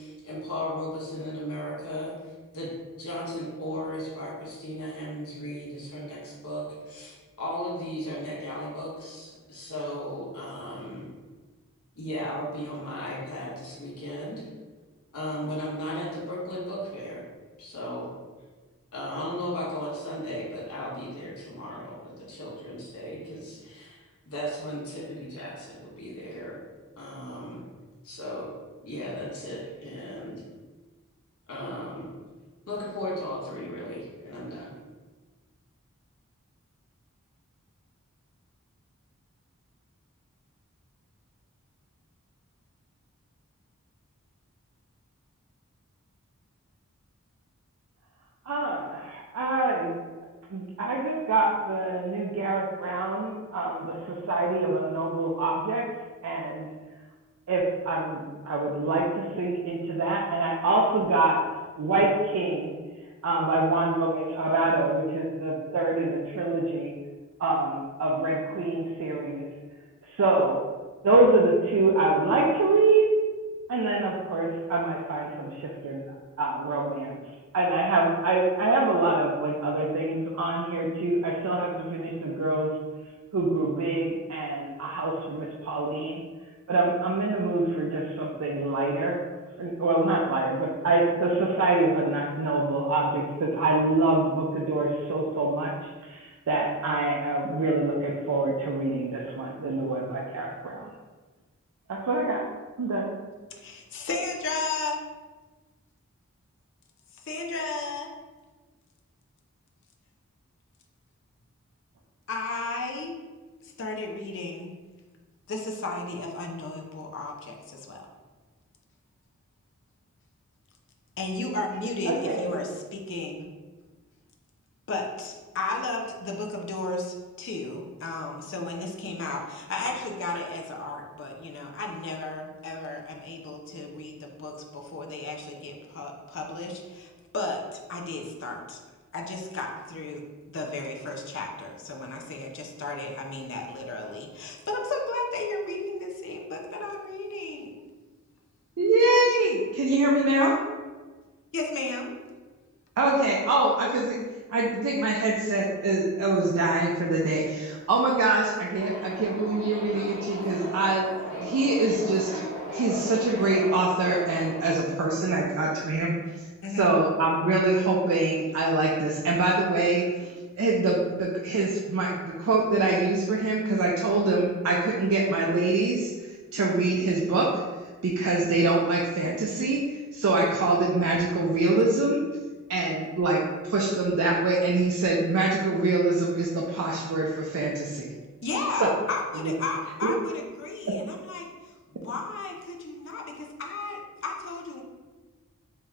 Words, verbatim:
and Paul Robeson in America. The Johnson Orders by Christina Hemmings Reid is her next book. All of these are NetGalley books. So, um, yeah, I'll be on my iPad this weekend. Um, but I'm not at the Brooklyn Book Fair. So, uh, I don't know about going Sunday, but I'll be there tomorrow at the Children's Day, because that's when Tiffany Jackson will be there. Um, so, yeah, that's it. And um, looking forward to all three, really, and I'm done. Um, I, I just got the new Gareth Brown, um, The Society of Unknowable Objects, and if um, I would like to see into that. And I also got White King um, by Juan Gomez Harado, which is the third in the trilogy um, of Red Queen series. So those are the two I would like to read. And then, of course, I might find some Shifter uh, romance. And I have I, I have a lot of like other things on here too. I still have to finish The Girls Who Grew Big and A House for Miss Pauline. But I'm I'm in the mood for just something lighter. Well, not lighter, but I The Society of Unknowable Objects, because I love Book of Doors so so much that I am really looking forward to reading this one, the new one by Gareth Brown. That's what I got. I'm done. Sandra! Sandra! I started reading The Society of Unknowable Objects as well. And you are muted okay. if you are speaking. But I loved the Book of Doors too. Um, so when this came out, I actually got it as an art, but you know, I never ever am able to read the books before they actually get pu published. But I did start. I just got through the very first chapter. So when I say I just started, I mean that literally. But I'm so glad that you're reading the same book that I'm reading. Yay! Can you hear me now? Yes, ma'am. Okay. Oh, I was. I think my headset is, I was dying for the day. Oh my gosh, I can't, I can't believe you're reading it too, because I, he is just, he's such a great author, and as a person, I got to meet him. So I'm really hoping I like this. And by the way, the, the his my the quote that I used for him, because I told him I couldn't get my ladies to read his book because they don't like fantasy, so I called it magical realism. And like push them that way, and he said magical realism is the posh word for fantasy. Yeah, so, I would I, I would agree, and I'm like, why could you not? Because I I told you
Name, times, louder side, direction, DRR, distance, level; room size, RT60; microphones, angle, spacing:
voice 1, 0.0-2.7 3.0-11.1 12.0-14.5 15.1-17.2 17.6-18.1 18.9-26.6 27.0-27.6 28.0-28.5 28.8-30.4 31.5-32.1 32.7-34.7, equal, 85° left, -5 dB, 1.0 m, -36 dB
voice 2, 48.5-50.0 50.5-55.8 56.2-56.7 57.5-61.4 61.8-62.7 63.2-66.9 67.4-69.5 70.1-70.6 71.0-73.0 73.7-76.0 76.4-77.2 77.5-82.7 83.3-86.2 86.7-89.2 89.6-95.7 96.1-100.9 101.9-102.5 102.8-103.1 122.1-122.5 148.8-150.5 153.0-154.2 154.5-161.1 161.4-162.3 162.7-166.1 166.8-177.5 178.0-179.8 180.1-182.2 182.7-188.1 188.8-188.9 189.4-189.5 190.0-190.1, right 2 dB, 80° right, -2 dB, 0.4 m, -25 dB
voice 3, 103.6-105.0 107.2-108.1 112.3-113.2 113.6-114.7 115.5-118.0 121.2-123.5 124.9-138.8 139.1-140.2 140.5-147.8 151.5-152.1 166.6-166.9 188.4-194.8, left 3 dB, 55° left, 2 dB, 0.5 m, -34 dB
Subway metro underground, 158.7-164.7, equal, 30° left, 1.4 m, -36 dB
3.3 x 2.8 x 3.5 m, 1.3 s
head